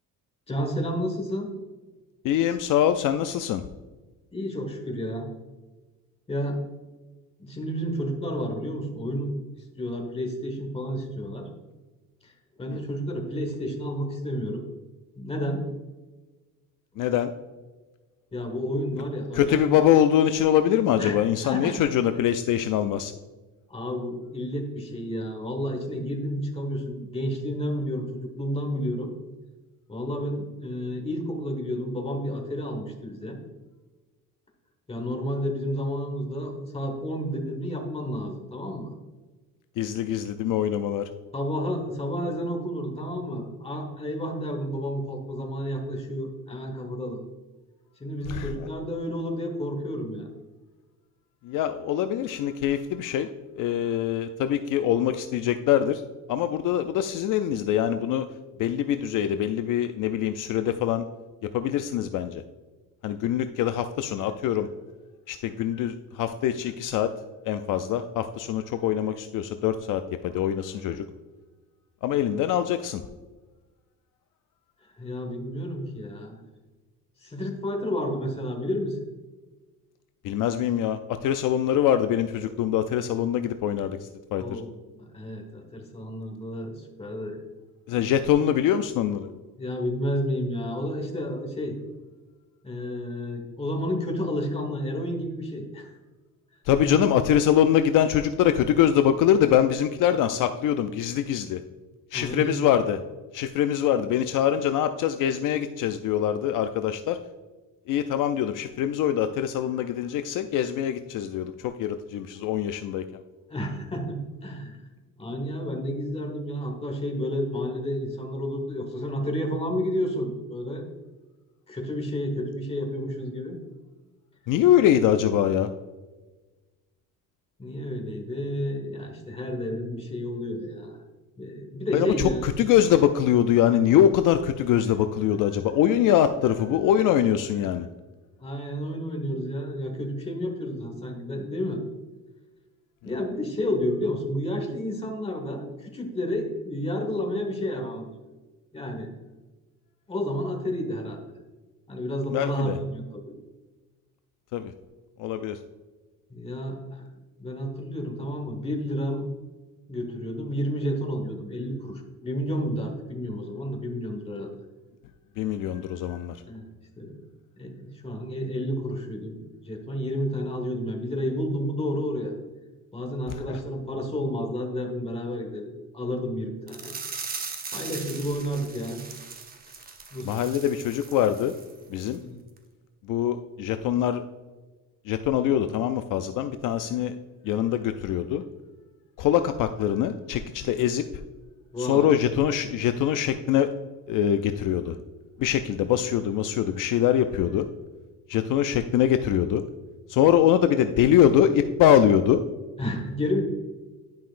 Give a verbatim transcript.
Can selam nasılsın? İyiyim, sağ ol. Sen nasılsın? İyi çok şükür ya. Ya şimdi bizim çocuklar var biliyor musun? Oyun istiyorlar, PlayStation falan istiyorlar. Ben de çocuklara PlayStation almak istemiyorum. Neden? Neden? Ya bu oyun var ya Kötü bir acayip. baba olduğun için olabilir mi acaba? İnsan niye çocuğuna PlayStation almaz? Abi bu illet bir şey ya. Vallahi içine girdin mi çıkamıyorsun. Gençliğimden biliyorum, çocukluğumdan biliyorum. Vallahi ben e, ilkokula gidiyordum. Babam bir Atari almıştı bize. Ya normalde bizim zamanımızda saat on dedi mi yapman lazım, tamam mı? Gizli gizli değil mi oynamalar? Sabaha, sabah ezanı okunurdu, tamam mı? A- Eyvah derdim, babamın kalkma zamanı yaklaşıyor. Hemen kapatalım. Şimdi bizim çocuklarda öyle olur diye korkuyorum ya. Ya olabilir, şimdi keyifli bir şey. Ee, tabii ki olmak isteyeceklerdir. Ama burada da- bu da sizin elinizde. Yani bunu belli bir düzeyde, belli bir ne bileyim sürede falan yapabilirsiniz bence. Hani günlük ya da hafta sonu atıyorum. İşte gündüz hafta içi iki saat en fazla. Hafta sonu çok oynamak istiyorsa dört saat yap, hadi oynasın çocuk. Ama elinden alacaksın. Ya bilmiyorum ki ya. Street Fighter vardı mesela, bilir misin? Bilmez miyim ya? Atari salonları vardı benim çocukluğumda. Atari salonuna gidip oynardık Street Fighter. O evet, Atari salonlarında da süperdi. Mesela jetonunu biliyor musun onları? Ya bilmez miyim ya? O da işte şey, eee, o zamanın kötü alışkanlığı, eroin gibi bir şey. Tabii canım, Atari salonuna giden çocuklara kötü gözle bakılırdı. Ben bizimkilerden saklıyordum gizli gizli. Şifremiz Aynen. vardı. Şifremiz vardı. Beni çağırınca ne yapacağız? Gezmeye gideceğiz diyorlardı arkadaşlar. İyi tamam diyordum. Şifremiz oydu. Atari salonuna gidilecekse gezmeye gideceğiz diyordum. Çok yaratıcıymışız on yaşındayken. Aynı ya, ben de gizlerdim ya. Hatta şey, böyle mahallede insanlar olurdu. Yoksa sen atölyeye falan mı gidiyorsun? Böyle kötü bir şey, kötü bir şey yapıyormuşuz gibi. Niye öyleydi acaba ya? Niye öyleydi? Ya işte her devrin bir şey oluyordu ya. Bir bir de Hayır ama şey çok ya. kötü gözle bakılıyordu yani. Niye o kadar kötü gözle bakılıyordu acaba? Oyun ya, alt tarafı bu. Oyun oynuyorsun yani. Aynen, oyun oynuyoruz ya. Ya kötü bir şey mi yapıyoruz lan sanki de, değil mi? Ya bir de şey oluyor biliyor musun? Bu yaşlı insanlar da küçükleri yargılamaya bir şey yaramıyor. Yani o zaman Atari'ydi herhalde. Hani biraz da para Belki de. harcanıyor tabii. Tabii. Olabilir. Ya ben hatırlıyorum, tamam mı? Bir liram götürüyordum. yirmi jeton alıyordum. elli kuruş. Bir milyon muydu artık bilmiyorum, o zaman da bir milyondur herhalde. Bir milyondur o zamanlar. Eh, İşte e, şu an e- elli kuruşuydu jeton. yirmi tane alıyordum ben. Bir lirayı buldum mu doğru oraya. Bazen arkadaşlarım parası olmazdı. Hadi derdim, beraber gidelim. Alırdım yirmi tane. Paylaşır gibi oynardık ya. Bu, Mahallede bir çocuk vardı bizim. Bu jetonlar jeton alıyordu tamam mı fazladan. Bir tanesini yanında götürüyordu. Kola kapaklarını çekiçle ezip sonra o vay. jetonu jetonun şekline e, getiriyordu. Bir şekilde basıyordu, basıyordu, bir şeyler yapıyordu. Jetonun şekline getiriyordu. Sonra onu da bir de deliyordu, ip bağlıyordu. Geri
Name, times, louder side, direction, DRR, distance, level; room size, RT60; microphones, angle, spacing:
voice 1, 0.5-1.5 4.3-5.3 6.3-6.6 7.4-11.5 12.2-12.3 12.6-14.6 15.2-15.6 18.3-19.6 21.0-21.2 21.4-21.7 23.7-29.1 29.9-33.4 34.9-38.9 41.3-47.2 48.0-50.3 74.9-76.4 77.2-79.0 84.4-87.4 89.6-91.8 92.6-95.9 96.8-97.0 102.1-102.6 113.5-114.8 115.2-120.8 121.7-123.6 127.6-131.0 131.4-132.4 138.4-141.8 143.0-148.0 148.7-149.1 150.1-151.2 151.9-153.3 156.3-157.1 157.4-159.3 159.9-164.5 166.5-166.7 167.0-167.2 167.6-172.3 172.9-176.9 177.7-179.0 180.1-180.4 182.2-182.4 191.7-192.1 202.8-203.4, equal, 15° left, 3 dB, 1.3 m, -31 dB
voice 2, 2.2-3.6 12.7-12.8 17.0-17.3 19.3-23.1 39.8-41.1 48.3-48.5 51.4-53.3 53.6-56.0 56.3-58.3 58.6-61.0 61.4-62.4 63.0-64.7 65.3-67.1 67.4-71.0 72.0-73.0 80.2-84.6 87.9-89.3 96.7-101.6 102.1-103.0 103.3-107.2 107.9-113.1 124.5-125.7 131.9-137.9 152.3-152.8 154.5-154.7 155.2-155.6 165.4-166.4 173.5-173.6 180.2-181.5 181.9-182.2 183.1-184.2 185.1-187.1 187.4-188.4 189.2-191.0 191.8-193.7 194.1-195.0 195.4-197.7 198.3-199.6 200.1-202.4, left 10 dB, 65° left, 9 dB, 0.5 m, -23 dB
sound 1, 176.7-181.7 182.0-182.2 182.6-182.7, right 5 dB, 25° right, 0.8 m, -39 dB
10.5 x 5.7 x 2.5 m, 1.2 s
cardioid pair, 140°, 35 cm